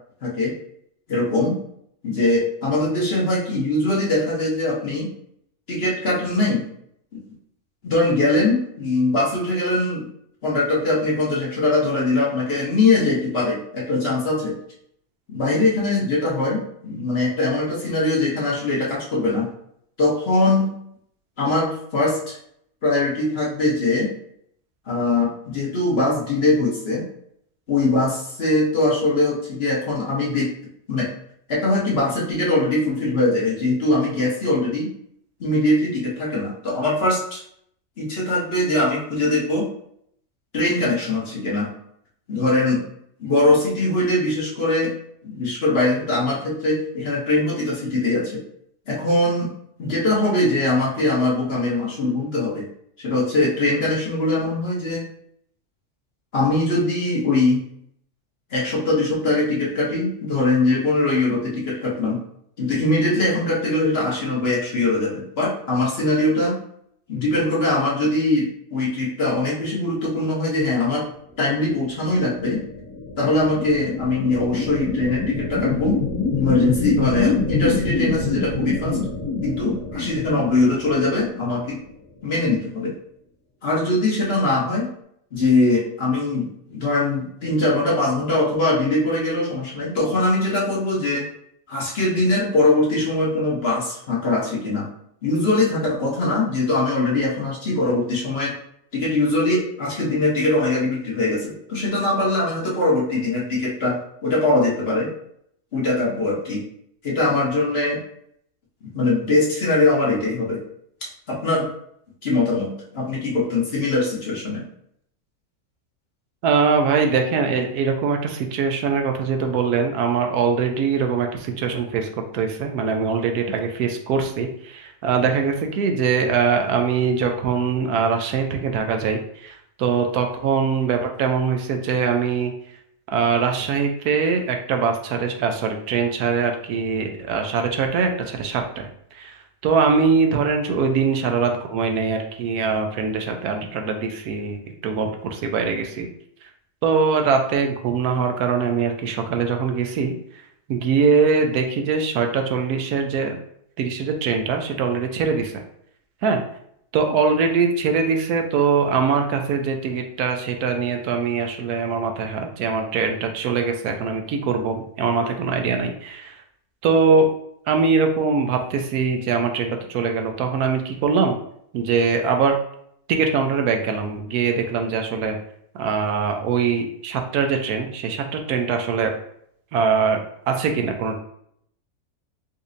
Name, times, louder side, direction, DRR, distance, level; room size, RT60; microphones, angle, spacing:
voice 1, 0.2-0.5 1.1-1.5 2.0-5.1 5.7-6.6 7.8-10.1 10.4-14.5 15.3-19.5 20.0-20.7 21.4-22.4 22.8-24.1 24.9-27.0 27.7-30.5 30.9-31.1 31.5-34.9 35.4-37.4 38.0-39.6 40.5-41.7 42.3-42.8 43.2-44.9 45.2-48.4 48.9-49.5 49.8-52.6 53.0-55.0 56.3-57.6 58.5-62.2 62.6-66.6 67.1-71.0 71.4-72.6 73.2-75.9 76.4-79.0 79.4-81.8 82.2-82.9 83.6-84.9 85.3-91.3 91.7-94.9 95.2-98.5 98.9-105.1 105.7-106.6 107.0-108.0 108.9-110.6 111.3-111.7 112.2-112.7 112.9-114.6, left 2 dB, 50° left, -4 dB, 1.0 m, -21 dB
sound 1, 72.2-81.8, left 4 dB, 85° left, 1.2 m, -26 dB
voice 2, 116.4-122.1 122.3-132.5 133.1-139.3 139.6-146.1 146.8-150.1 150.7-153.4 153.8-155.6 156.2-156.4 156.9-166.4 166.8-167.3 167.7-171.4 171.7-172.6 173.1-175.4 175.7-179.1 179.7-181.2, right 5 dB, 85° right, 4 dB, 1.1 m, -22 dB
4.0 x 2.6 x 2.5 m, 0.69 s
omnidirectional pair, 1.6 m